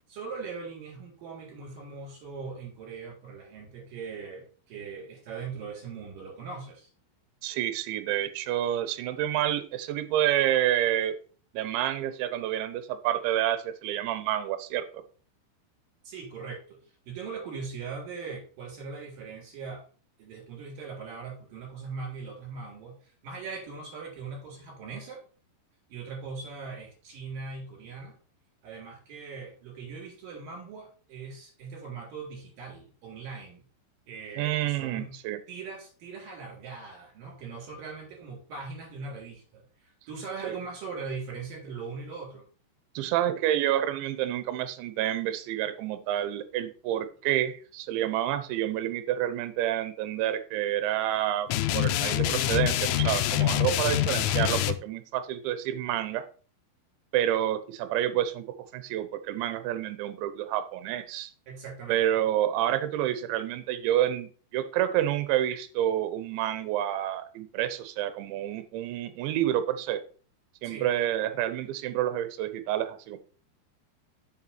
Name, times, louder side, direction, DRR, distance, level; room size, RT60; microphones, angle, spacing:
voice 1, 0.1-6.9 16.0-19.8 20.2-25.2 25.9-28.2 28.6-33.6 34.1-35.1 35.5-42.4 61.5-62.1 70.6-70.9, right 5 dB, 50° right, 1 dB, 4.4 m, -40 dB
voice 2, 7.4-11.2 11.5-15.0 34.4-35.4 40.5-40.6 43.0-56.2 57.1-58.5 58.7-61.3 61.9-70.0 70.6-73.2, right 12 dB, 80° right, 11 dB, 3.1 m, -28 dB
sound 1, 51.5-54.7, left 13 dB, 85° left, 2.9 m, -25 dB
7.1 x 6.9 x 4.3 m, 0.39 s
omnidirectional pair, 5.5 m